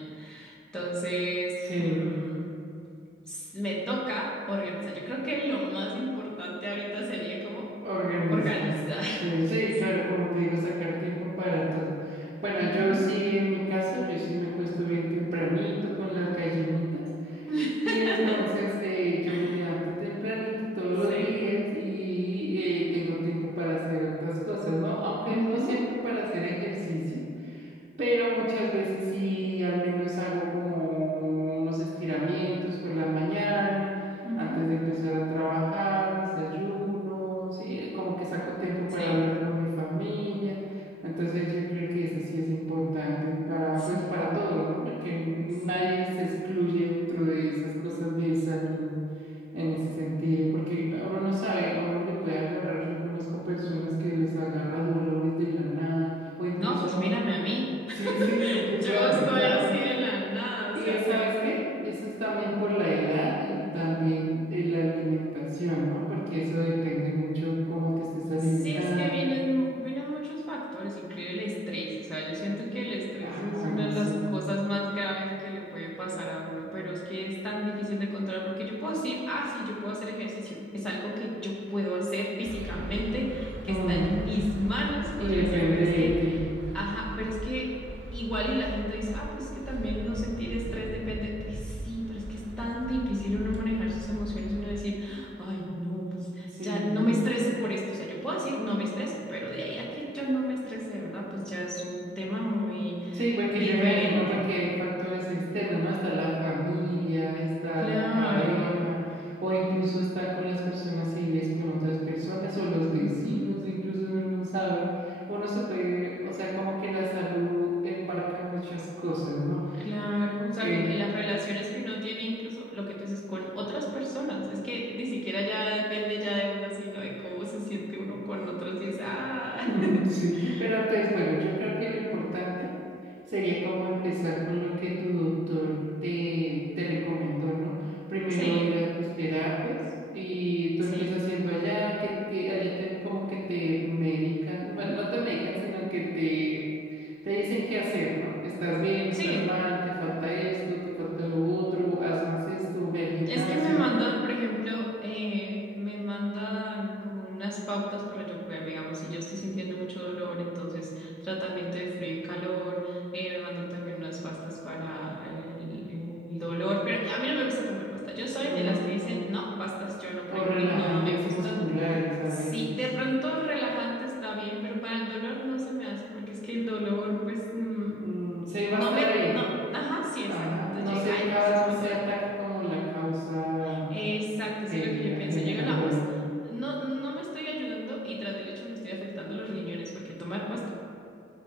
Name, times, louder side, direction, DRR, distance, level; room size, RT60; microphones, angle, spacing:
voice 1, 0.0-2.5 3.3-7.7 8.3-9.3 12.6-13.1 17.5-18.4 19.3-19.6 21.1-21.3 25.2-25.8 34.2-34.6 39.0-39.3 43.8-44.4 45.8-45.9 50.9-51.0 56.6-61.6 62.4-62.5 68.6-86.1 86.7-87.7 88.1-103.2 103.5-104.5 107.8-108.9 113.0-113.5 119.8-130.0 130.3-130.7 138.4-138.7 140.9-141.1 149.1-149.4 153.3-172.0 172.4-178.2 178.7-181.3 181.7-182.0 183.6-186.0 186.4-190.7, equal, 5° left, -6 dB, 1.1 m, -32 dB
voice 2, 1.6-2.2 7.8-8.8 9.2-17.5 17.8-27.7 28.0-48.9 49.5-57.1 58.0-60.0 60.7-69.2 73.2-74.3 83.7-84.1 85.2-86.4 96.5-97.2 103.1-119.9 120.6-120.9 129.5-132.7 133.3-139.8 140.1-146.6 146.9-153.9 168.4-169.1 170.3-172.8 178.0-179.3 180.3-183.9 184.7-186.0, equal, 40° right, -9 dB, 0.9 m, -29 dB
sound 1, 82.4-94.8, right 1 dB, 70° right, 0.5 m, -38 dB
10.0 x 3.4 x 3.2 m, 2.5 s
head